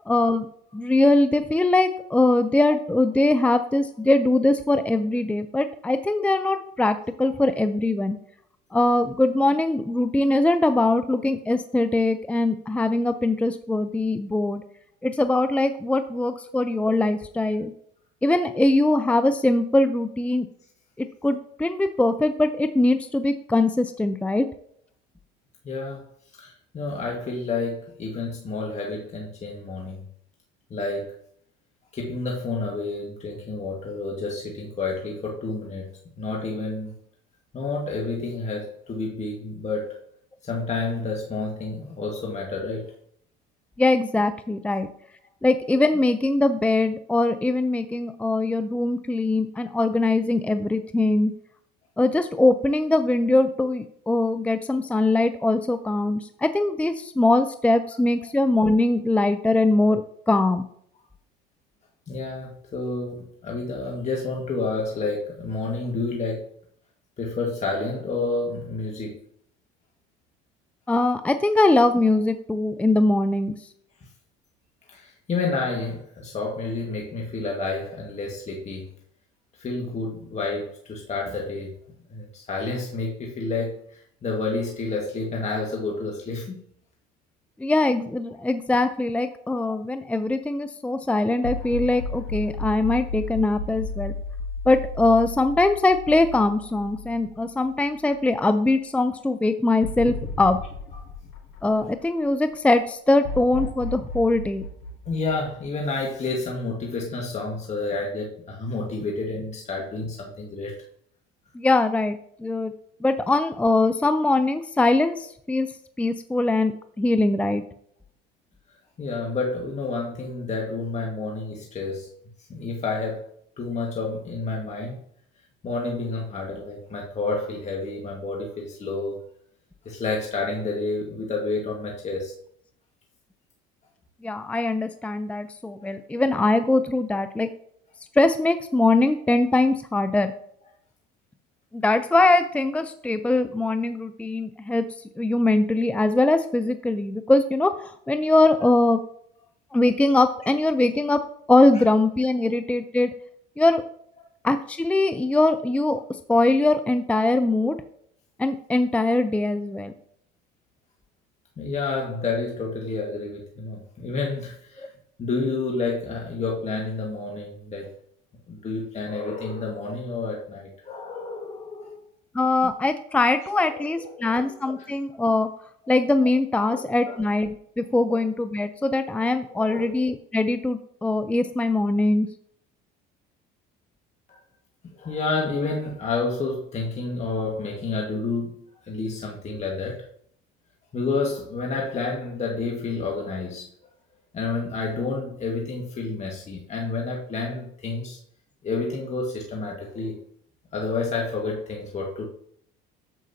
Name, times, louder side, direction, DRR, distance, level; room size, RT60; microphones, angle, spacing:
voice 1, 0.1-0.5 0.7-8.2 8.7-14.6 15.0-17.7 18.2-20.5 21.0-24.5 43.8-44.9 45.4-51.3 52.0-60.6 70.9-73.6 87.6-94.1 94.7-100.6 101.6-104.6 111.5-112.7 113.0-115.7 116.0-117.6 134.2-137.5 138.2-140.3 141.7-144.8 145.2-149.0 149.7-151.2 151.5-153.1 153.6-153.8 154.4-156.0 156.3-157.8 158.4-159.9 172.3-175.5 175.9-182.3, left 2 dB, 5° left, 10 dB, 0.5 m, -22 dB
voice 2, 25.6-26.1 26.4-30.0 30.7-31.1 31.9-35.9 36.2-36.9 37.5-40.0 40.4-42.9 44.7-44.8 62.1-66.5 67.2-69.2 74.9-78.9 79.6-81.7 82.1-86.6 105.1-110.8 119.0-122.1 122.5-123.3 123.6-125.0 125.6-129.2 129.9-132.3 135.8-135.9 152.3-152.5 161.6-164.9 165.2-167.9 168.5-172.0 173.7-174.5 176.7-176.8 177.1-177.2 178.1-178.2 179.6-179.9 184.3-184.4 185.0-188.5 188.8-190.0 190.9-193.7 194.3-198.2 198.6-200.2 200.7-202.3, left 3 dB, 35° left, -1 dB, 1.7 m, -29 dB
sound 1, 91.4-97.8 98.1-98.2 99.8-102.3 103.2-106.0, left 2 dB, 80° left, 3.7 m, -34 dB
9.1 x 7.4 x 2.8 m, 0.66 s
supercardioid pair, 80°, 21 cm